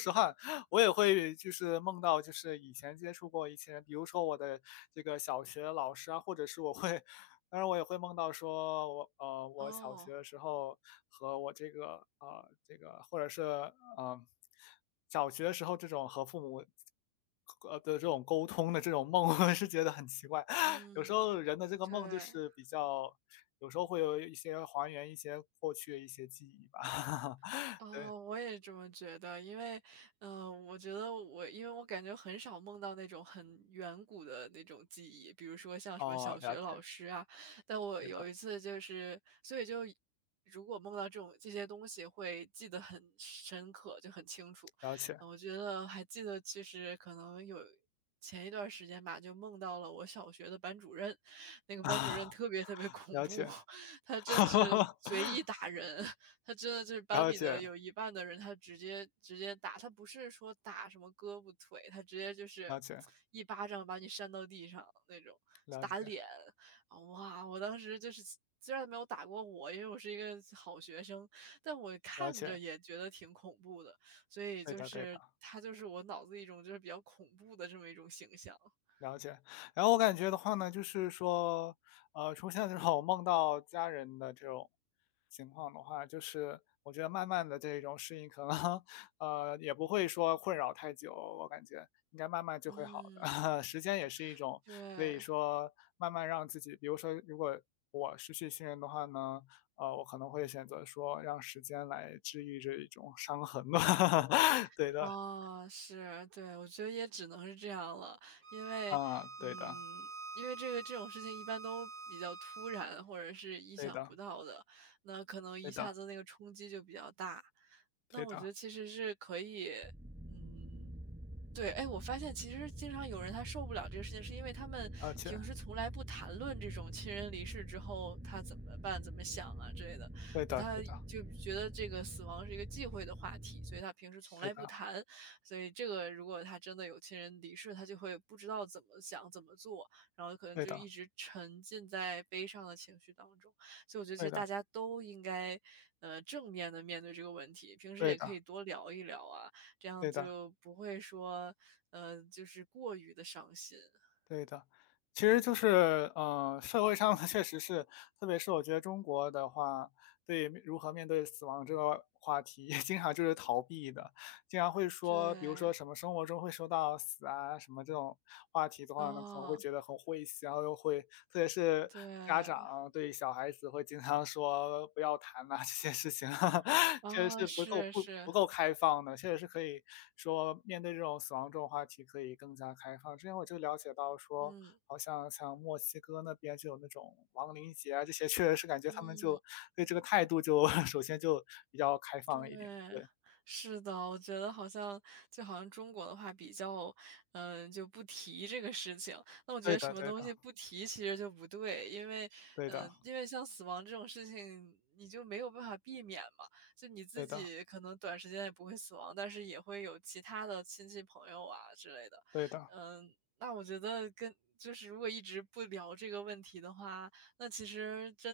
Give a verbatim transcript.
实话，我也会就是梦到就是以前接触过一些人，比如说我的这个小学老师啊，或者是我会当然我也会梦到说我呃，我小学哦。的时候和我这个呃，这个或者是，呃，小学的时候这种和父母呃，的这种沟通的这种梦，我是觉得很奇怪。有时嗯，候人的这个梦就对。是比较有时候会有一些还原一些过去的一些记忆吧。对。哦，我也这么觉得。因为，呃，我觉得我因为我感觉很少梦到那种很远古的那种记忆，比如说像什么哦，小学老了解。师啊。但我是的。有一次就是所以就如果梦到这种这些东西会记得很深刻，就很清楚。了解。呃，我觉得还记得其实可能有前一段时间吧，就梦到了我小学的班主任。那个班主任特别特别恐怖，了解。他真是随意打人，他真的就是班里的了解。有一半的人，他直接直接打。他不是说打什么胳膊腿，他直接就是了解。一巴掌把你扇到地上那种，了解。打脸。哇，我当时就是虽然没有打过我，因为我是一个好学生，但我看着了解。也觉得挺恐怖的。所以对就是的对的。他就是我脑子一种就是比较恐怖的这么一种形象。了解。然后我感觉的话呢，就是说，呃，出现这种梦到家人的这种情况的话，就是我觉得慢慢地这种适应可能，呃，也不会说困扰太久，我感觉应该慢慢就会好的。嗯。时间也是一种可以对。说慢慢让自己比如说如果我失去亲人的话呢，呃，我可能会选择说让时间来治愈这一种伤痕吧。对的。哦，是，对，我觉得也只能是这样了。因为啊，嗯，对的。因为这个这种事情一般都比较突然，或者是意想对的。不到的，那可能一对的。下子那个冲击就比较大。那对的。我觉得其实是可以嗯，对，哎，我发现其实经常有人他受不了这个事情，是因为他们了解。平时从来不谈论这种亲人离世之后他怎么办、怎么想啊之类的。对的他对的。就觉得这个死亡是一个忌讳的话题，所以他平时从来不是的。谈。所以这个如果他真的有亲人离世，他就会不知道怎么想、怎么做，然后可能对的。就一直沉浸在悲伤的情绪当中。所以我觉得其对的。实大家都应该，呃，正面地面对这个问题，平时也可以对的。多聊一聊啊，这样对的。就不会说，呃，就是过于地伤心。对的。其实就是，呃，社会上确实是特别是我觉得中国的话，对如何面对死亡这个话题经常就是逃避的。经常会说，比如说对。什么生活中会说到死啊，什么这种话题的话呢，可能会哦。觉得很晦气，然后又会特别是家对。长对小孩子会经常说不要谈呐这些事情。确实哦，是不够不是是。不够开放的，确实是可以说面对这种死亡这种话题可以更加开放。之前我就了解到说，嗯。好像像墨西哥那边就有那种亡灵节啊，这些确实是感觉他们嗯。就对这个态度就首先就比较开放一点，对，对。是的，我觉得好像就好像中国的话比较，呃，就不提这个事情。那我觉对得什么东西的对的。不提其实就不对，因为呃，对的。因为像死亡这种事情，你就没有办法避免嘛。就你自对的。己可能短时间内不会死亡，但是也会有其他的亲戚朋友啊之类的。对的。嗯，那我觉得跟就是如果一直不聊这个问题的话，那其实真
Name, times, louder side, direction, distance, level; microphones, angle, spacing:
voice 1, 0.0-12.4 12.8-14.2 14.6-14.7 15.1-16.6 17.6-28.1 36.0-36.6 44.8-45.2 51.8-52.2 53.1-53.5 54.3-55.4 57.1-57.6 62.7-63.0 65.7-65.9 72.2-72.5 74.7-75.1 79.0-84.6 85.4-86.6 86.9-91.9 92.1-95.7 96.0-97.6 97.9-99.4 99.8-105.1 108.9-109.8 113.8-114.1 115.8-115.9 118.2-118.5 125.0-125.4 130.3-130.6 134.4-134.7 140.6-140.8 144.2-144.4 148.0-148.3 150.0-150.3 154.3-154.6 155.2-181.9 182.1-184.5 184.9-187.1 187.4-192.6 192.9-193.1 199.7-200.1 202.6-202.9 207.2-207.5 212.3-212.7, left 17 dB, 80° left, 3.4 m, -36 dB
voice 2, 9.6-10.2 20.6-21.1 21.9-22.4 27.8-39.9 40.5-47.8 48.2-68.4 68.6-78.7 79.0-79.1 92.7-93.4 94.2-94.4 94.7-95.3 105.0-110.1 110.4-117.8 118.1-119.9 120.3-120.9 121.5-153.9 165.1-165.7 169.0-169.6 171.9-172.6 177.0-178.3 184.4-184.7 188.9-189.4 192.3-213.1 213.4-214.3 214.6-218.3, right 6 dB, 55° right, 2.5 m, -44 dB
Bowed string instrument, 108.4-112.9, right 3 dB, 25° right, 4.1 m, -47 dB
sound 1, 119.8-133.8, equal, 5° right, 1.0 m, -46 dB
omnidirectional pair, 5.7 m